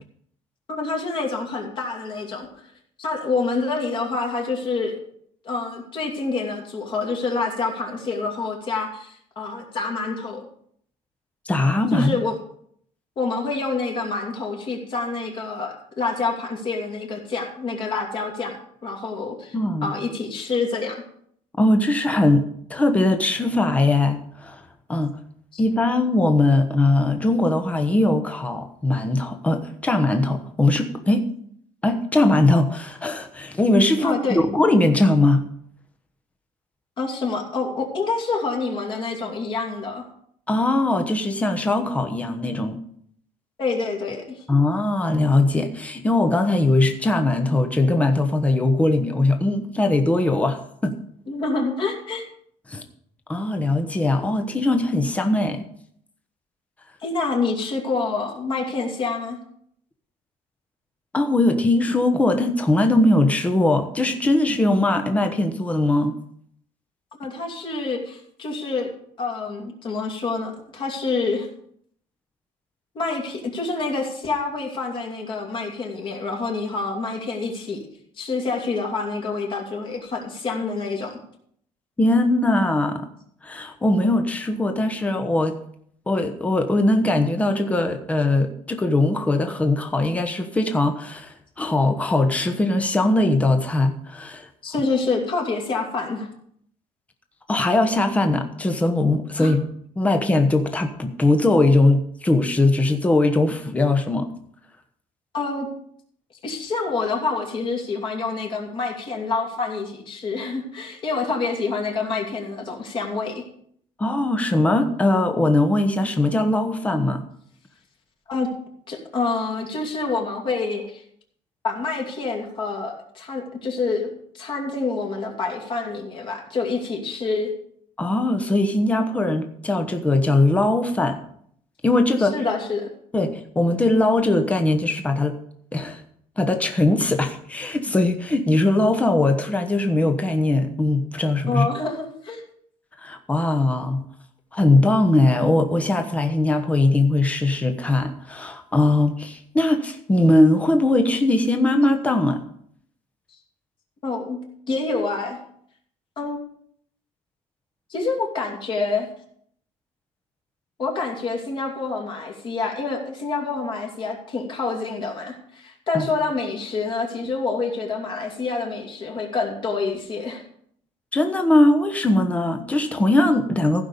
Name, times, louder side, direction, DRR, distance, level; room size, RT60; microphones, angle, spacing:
voice 1, 0.7-2.5 3.0-5.0 5.4-10.5 11.9-12.3 13.2-18.6 18.8-19.6 19.8-21.0 25.5-25.6 34.0-34.4 37.0-40.0 43.6-44.4 51.3-52.2 57.0-59.4 67.2-68.9 69.2-71.5 72.9-77.8 78.2-81.2 94.6-96.3 99.4-99.5 105.3-105.7 106.4-113.4 118.3-118.5 118.9-121.0 121.6-124.1 124.3-127.5 132.2-132.9 141.5-142.4 154.0-154.4 154.7-155.4 156.2-156.4 157.9-159.1 160.8-170.4, left 4 dB, 40° left, 0 dB, 2.7 m, -27 dB
voice 2, 11.5-12.2 19.5-19.9 21.6-24.6 24.9-25.2 25.6-31.3 31.8-35.4 40.5-42.8 44.5-51.0 52.7-52.8 53.3-55.6 61.1-66.1 82.0-83.0 83.4-85.6 86.1-94.5 97.5-99.7 100.0-104.3 114.0-117.2 128.0-131.2 131.8-132.3 133.1-135.3 135.7-136.0 136.4-141.7 143.0-144.0 144.5-152.4 165.9-166.1 171.1-173.8, left 2 dB, 10° left, 6 dB, 1.0 m, -20 dB
15.5 x 5.4 x 6.7 m, 0.66 s
cardioid pair, 165°, 12 cm